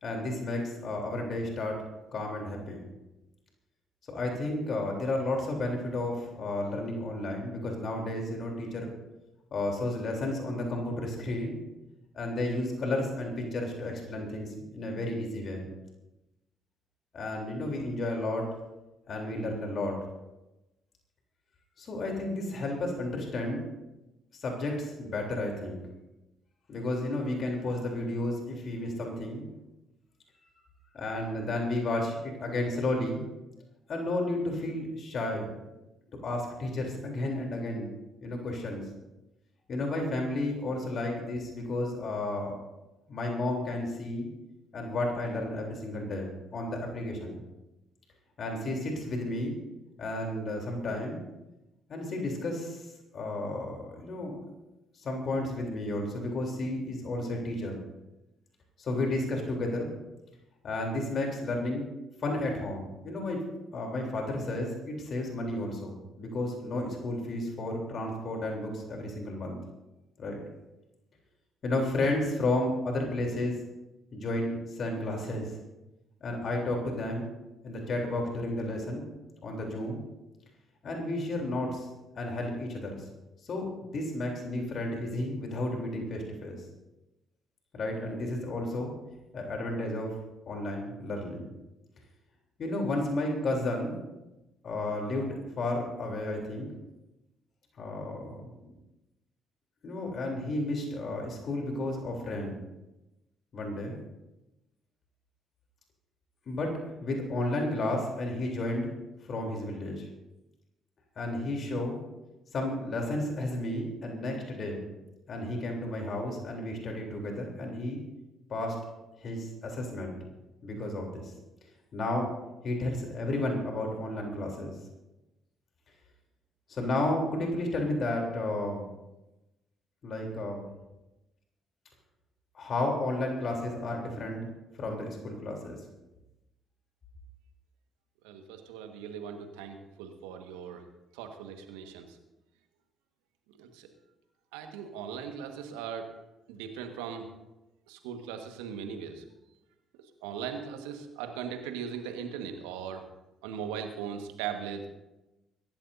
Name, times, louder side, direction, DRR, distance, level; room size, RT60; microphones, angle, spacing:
voice 1, 0.0-1.8 2.1-2.9 4.1-8.9 9.5-11.6 12.1-15.7 17.1-18.5 19.1-20.0 21.8-23.6 24.3-25.8 26.7-29.5 30.9-33.2 33.9-35.5 36.2-37.9 38.2-38.8 39.7-42.5 43.1-44.3 44.7-47.4 48.4-49.6 50.0-51.2 51.9-54.4 54.9-57.8 58.8-59.9 60.6-61.9 62.2-63.4 63.7-69.6 70.2-70.4 71.6-73.6 74.1-75.6 76.2-77.3 77.6-79.0 79.4-80.0 80.8-81.9 82.1-83.1 83.4-86.6 87.7-88.9 89.3-90.2 90.5-91.5 92.6-94.0 94.6-96.7 97.8-98.6 99.8-102.6 103.5-104.0 106.5-106.7 107.0-108.9 109.2-110.1 111.2-112.0 112.5-114.8 115.3-118.0 118.5-118.8 119.2-120.2 120.6-121.3 121.9-122.3 122.6-124.7 126.7-128.9 130.0-130.7 132.5-134.5 134.7-135.8, left 1 dB, 50° left, 1 dB, 3.5 m, -32 dB
voice 2, 138.2-140.8 141.1-142.0 143.6-143.9 144.5-146.1 146.5-147.3 147.9-149.2 150.2-153.0 153.4-154.9, right 7 dB, 75° right, 6 dB, 1.6 m, -39 dB
24.0 x 13.0 x 2.7 m, 0.98 s
figure-of-eight pair, 45°, 0 cm